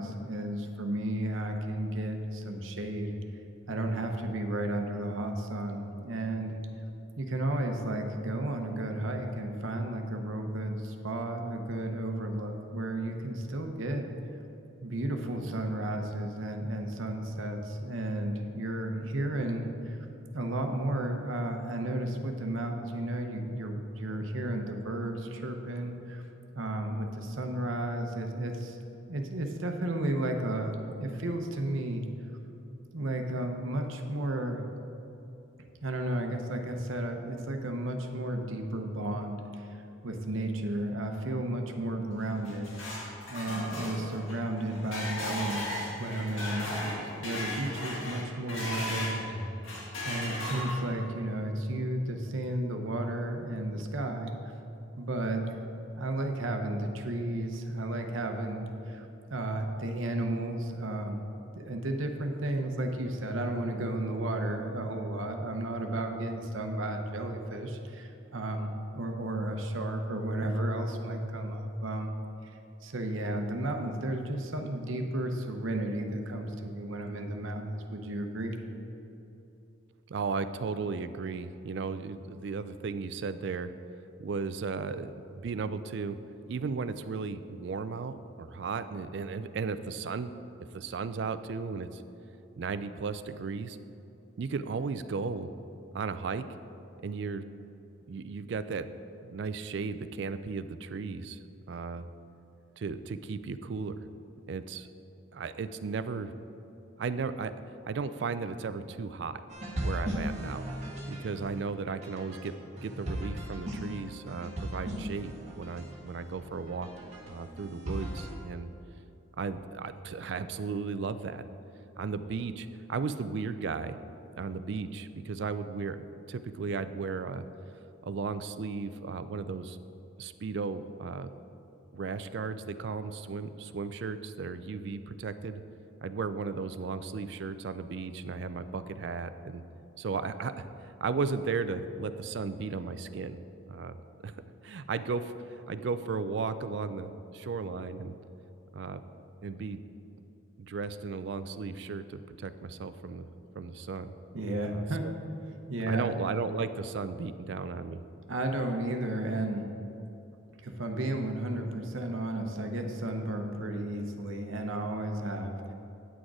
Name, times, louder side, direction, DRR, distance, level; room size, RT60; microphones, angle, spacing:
voice 1, 0.0-3.1 3.7-6.6 7.2-14.1 14.8-20.0 20.3-26.2 26.5-28.8 29.1-32.1 32.9-34.7 35.8-39.8 40.0-42.7 43.3-49.4 50.1-54.3 55.0-55.6 55.9-59.1 59.3-61.2 61.6-72.2 72.8-78.6 154.3-155.0 155.7-156.2 158.3-159.7 160.6-165.7, right 1 dB, 75° right, 4 dB, 0.8 m, -33 dB
sound 1, 42.2-49.2 49.6-51.0, left 1 dB, 80° left, 2.0 m, -36 dB
voice 2, 80.1-83.7 84.2-86.2 86.5-90.3 90.7-92.0 92.6-93.8 94.4-95.5 95.9-96.5 97.0-97.4 98.1-98.9 99.2-101.4 101.7-102.1 102.8-104.0 104.5-104.9 105.3-106.3 106.9-107.5 107.9-109.4 109.8-110.7 111.1-112.5 112.8-116.9 117.3-118.7 119.4-121.4 122.0-124.0 124.4-127.4 128.0-129.8 130.2-131.3 131.9-135.6 136.0-139.6 140.0-143.4 143.7-144.0 144.2-144.3 144.6-148.1 148.7-149.0 149.4-149.8 150.6-153.3 153.6-154.1 154.6-155.2 155.9-158.0, right 4 dB, 60° right, 12 dB, 0.3 m, -35 dB
sound 2, 109.5-118.3, equal, 35° right, 1.5 m, -38 dB
9.2 x 6.3 x 4.8 m, 2.9 s
head